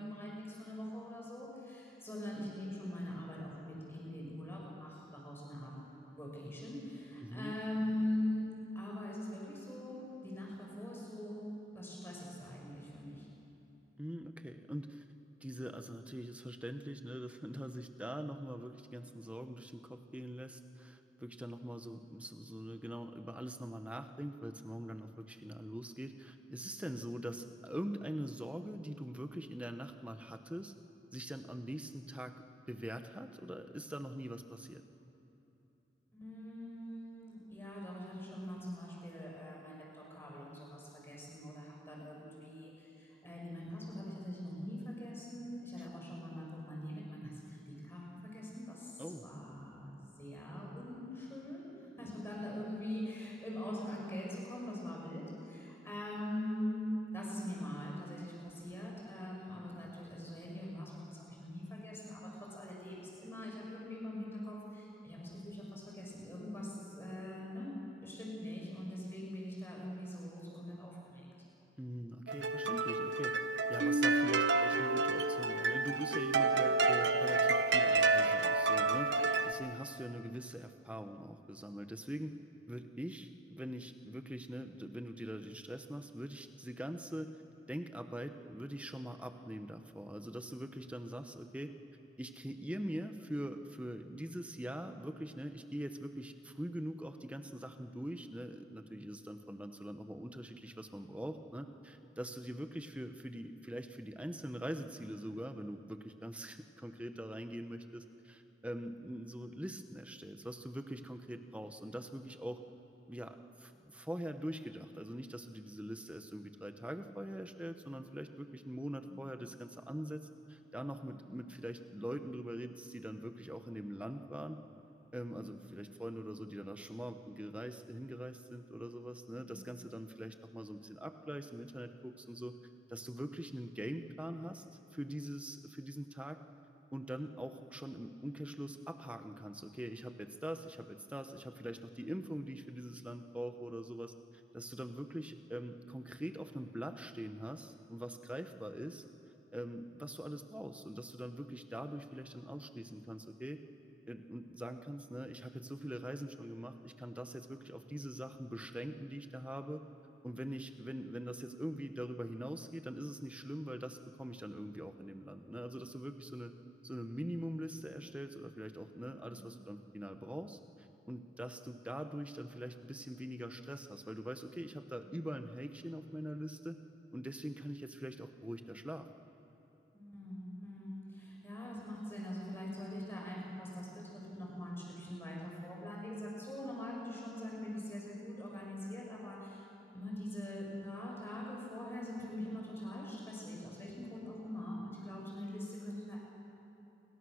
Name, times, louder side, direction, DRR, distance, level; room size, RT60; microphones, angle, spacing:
voice 1, 0.0-5.7 6.1-8.5 8.7-13.3 36.1-48.0 48.3-67.7 68.0-71.3 119.0-119.3 121.1-121.4 125.5-125.6 129.3-129.7 169.1-169.5 175.0-175.3 179.9-189.7 189.9-196.3, left 1 dB, 15° left, -3 dB, 6.2 m, -43 dB
voice 2, 7.2-7.6 14.0-15.0 15.4-30.7 31.1-34.8 49.0-49.3 71.8-73.3 73.7-82.3 82.7-87.3 87.7-91.7 92.2-112.6 113.1-124.6 125.1-132.5 132.9-134.6 134.9-136.4 136.9-144.1 144.5-149.0 149.5-153.6 154.1-159.8 160.2-166.5 166.8-176.8 177.1-179.1, equal, 5° right, 7 dB, 1.0 m, -43 dB
Wilder Wind Chimes, 72.3-79.5, right 3 dB, 85° right, 1.0 m, -30 dB
29.0 x 22.5 x 6.5 m, 2.9 s
head